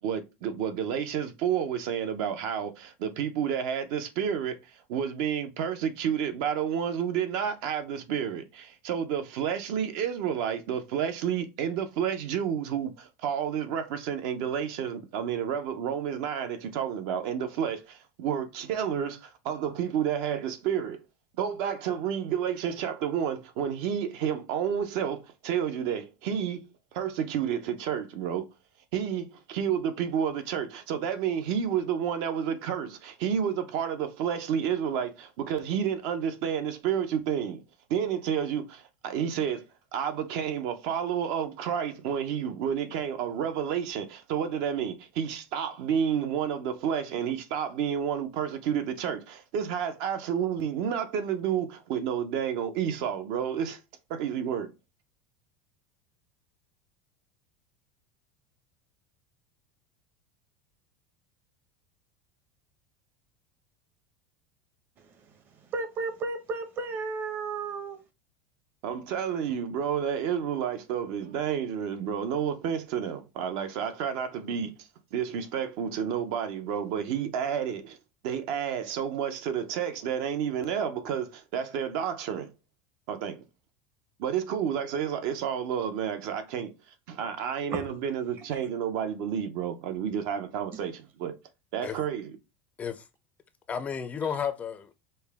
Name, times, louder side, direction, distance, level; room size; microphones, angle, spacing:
voice 1, 0.0-21.0 21.4-28.5 28.9-37.6 37.9-39.6 39.9-53.8 54.1-54.7 68.8-78.0 78.2-82.5 83.1-83.4 84.2-86.7 87.1-91.4 91.7-92.3, right 8 dB, 60° right, 0.7 m, -30 dB
voice 2, 65.0-68.0 87.7-87.9 88.4-88.6 90.7-90.8 94.2-94.3, right 4 dB, 35° right, 0.9 m, -35 dB
voice 3, 93.7-94.9, left 7 dB, 20° left, 0.4 m, -32 dB
5.4 x 2.2 x 3.5 m
supercardioid pair, 145°, 7 cm